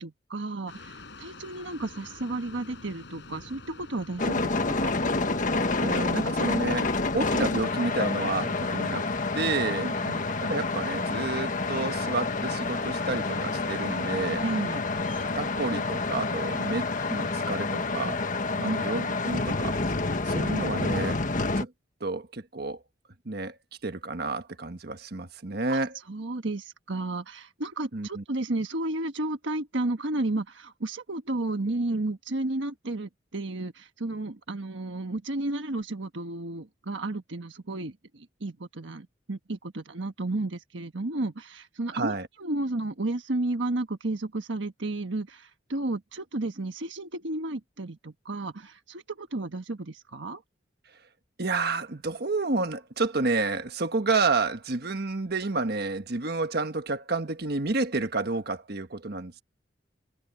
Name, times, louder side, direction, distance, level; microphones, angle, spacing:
voice 1, 0.0-4.9 9.8-10.2 14.4-14.8 18.6-19.1 25.7-25.8 26.1-50.4, right 2 dB, 85° right, 1.4 m, -32 dB
sound 1, 0.7-17.4, left 3 dB, 70° left, 5.6 m, -46 dB
sound 2, 4.2-21.6, left 3 dB, 45° left, 1.4 m, -28 dB
voice 2, 5.8-9.9 10.4-14.4 15.0-18.2 18.6-19.8 20.2-21.2 21.6-21.7 22.0-22.8 23.2-23.6 23.8-26.0 27.9-28.2 41.9-42.3 51.4-59.4, right 3 dB, 55° right, 1.4 m, -30 dB
head